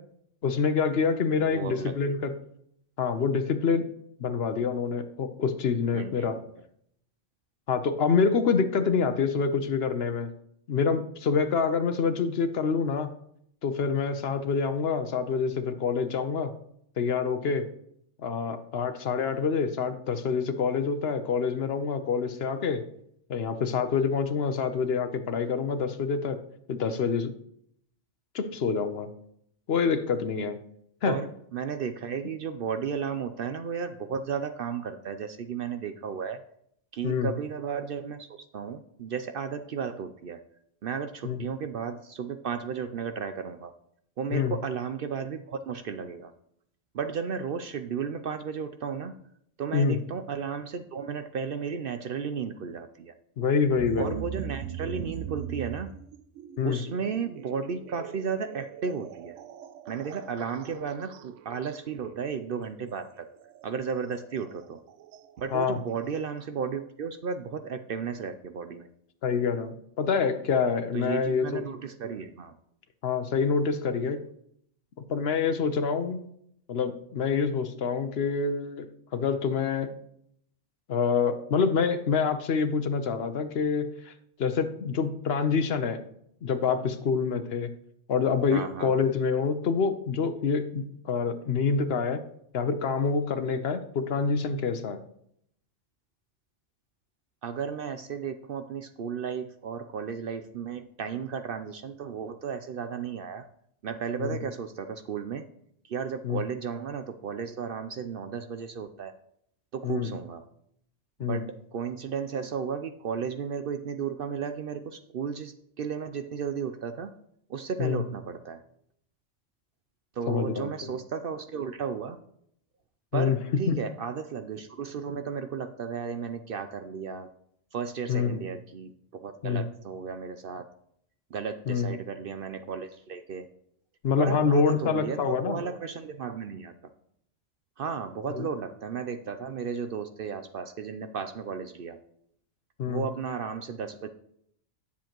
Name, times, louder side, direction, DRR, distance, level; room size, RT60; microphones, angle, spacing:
voice 1, 0.4-2.3 3.0-3.9 4.2-6.4 7.7-10.3 10.7-13.1 13.6-16.5 17.0-17.7 18.2-22.8 23.3-26.4 26.7-27.3 28.3-29.1 29.7-30.6 31.0-31.1 37.0-37.3 41.2-41.5 44.3-44.5 49.7-50.0 53.4-54.1 56.6-56.8 65.5-65.8 69.2-71.6 73.0-74.2 75.1-76.2 76.7-79.9 80.9-84.1 84.4-86.0 86.4-87.7 88.1-92.2 92.5-95.0 104.2-104.4 106.2-106.4 109.8-110.1 111.2-111.4 117.8-118.0 120.3-121.0 123.1-123.4 123.7-123.8 128.1-128.4 129.4-129.6 131.7-131.9 134.0-135.6 138.3-138.5 142.8-143.0, left 5 dB, 60° left, 9 dB, 0.9 m, -26 dB
voice 2, 1.3-2.0 5.9-6.4 31.0-36.4 36.9-40.4 40.8-43.7 44.2-46.3 46.9-49.1 49.6-53.1 54.0-55.9 56.6-59.4 59.9-63.3 63.6-64.8 65.4-68.9 70.9-72.5 88.5-88.9 97.4-103.4 103.8-105.5 105.9-109.1 109.7-110.4 111.3-117.1 117.5-118.6 120.2-122.2 123.1-127.3 127.7-130.6 131.3-133.5 134.2-136.7 137.8-142.0 142.9-144.1, right 6 dB, 60° right, 9 dB, 0.6 m, -34 dB
sound 1, 53.8-66.5, right 9 dB, 90° right, 0.9 m, -42 dB
10.0 x 7.1 x 3.0 m, 0.69 s
omnidirectional pair, 1.2 m